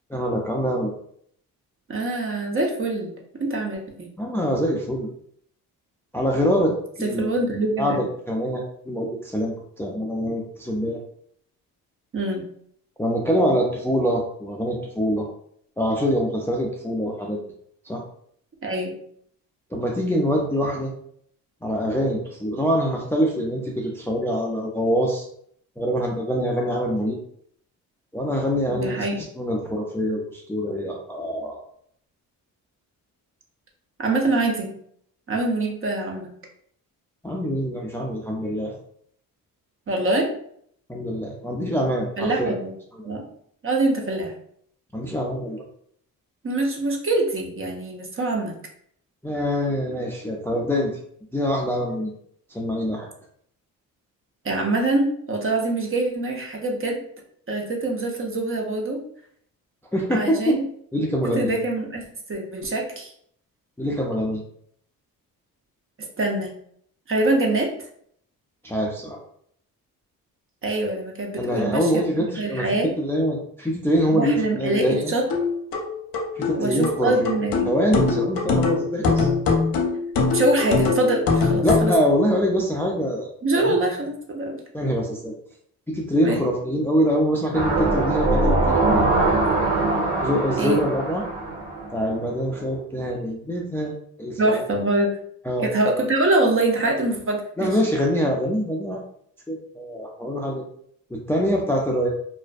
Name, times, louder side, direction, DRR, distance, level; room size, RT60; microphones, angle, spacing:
voice 1, 0.1-1.0 4.2-5.1 6.1-7.3 7.8-11.0 13.0-15.3 15.8-17.4 17.8-18.0 19.7-20.9 21.6-25.3 25.8-27.2 28.1-31.6 37.2-38.8 40.9-42.5 42.9-43.0 44.9-45.6 49.2-50.9 51.3-52.1 52.5-53.1 59.9-60.6 60.9-61.6 63.8-64.4 68.6-69.2 71.4-72.7 73.0-75.2 76.4-77.3 77.7-79.3 81.6-83.3 83.5-83.8 84.7-85.3 85.9-89.0 90.2-91.3 91.9-94.6 95.4-95.7 97.6-99.1 99.5-100.6 101.1-102.1, equal, 5° left, -1 dB, 0.4 m, -24 dB
voice 2, 1.9-3.1 3.4-4.1 7.0-8.0 12.1-12.4 18.6-18.9 28.8-29.1 34.0-34.7 35.3-36.3 39.9-40.3 42.2-42.7 43.0-43.2 43.6-44.3 46.4-48.6 54.4-57.0 57.5-59.0 60.1-60.6 61.4-62.0 62.3-63.1 66.2-66.5 67.1-67.7 70.6-72.9 74.1-75.2 76.6-77.7 80.3-81.9 83.4-84.5 86.2-86.4 90.6-90.8 94.4-95.1 95.6-97.7, right 2 dB, 35° right, 1 dB, 0.7 m, -24 dB
sound 1, 75.3-82.0, left 4 dB, 65° left, 0.6 m, -22 dB
sound 2, 87.5-92.4 92.8-92.9, right 2 dB, 75° right, 0.8 m, -22 dB
2.4 x 2.1 x 2.4 m, 0.65 s
cardioid pair, 75°, 36 cm